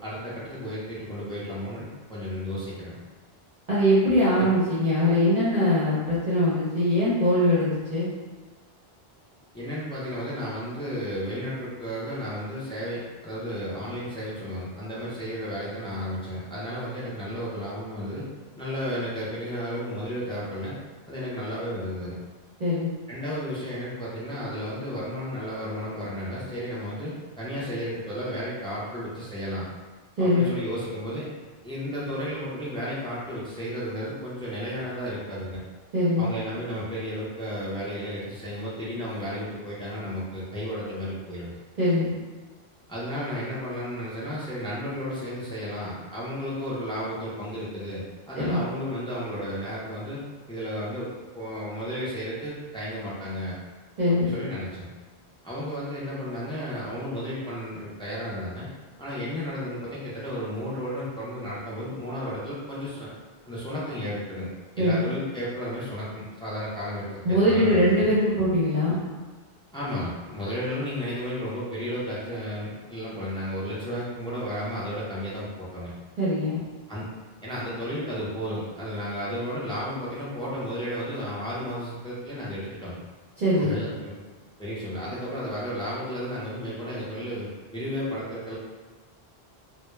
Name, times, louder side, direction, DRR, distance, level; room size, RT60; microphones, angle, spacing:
voice 1, 0.0-3.0 4.4-4.5 9.5-18.2 18.6-20.8 21.1-22.2 23.1-29.7 30.2-31.3 31.6-35.6 36.2-41.6 42.9-50.2 50.5-53.6 54.2-54.9 55.4-58.7 59.0-63.1 63.5-64.5 64.8-68.1 69.7-75.9 76.9-77.1 77.4-83.0 83.5-84.2 84.6-88.6, equal, 10° left, -8 dB, 0.3 m, -33 dB
voice 2, 3.7-8.1 22.6-22.9 30.2-30.5 35.9-36.3 41.8-42.1 48.3-48.6 54.0-54.3 64.8-65.1 67.2-69.0 76.2-76.6 83.4-83.7, left 1 dB, 50° right, -10 dB, 0.7 m, -22 dB
2.2 x 2.0 x 3.0 m, 1.3 s
omnidirectional pair, 1.0 m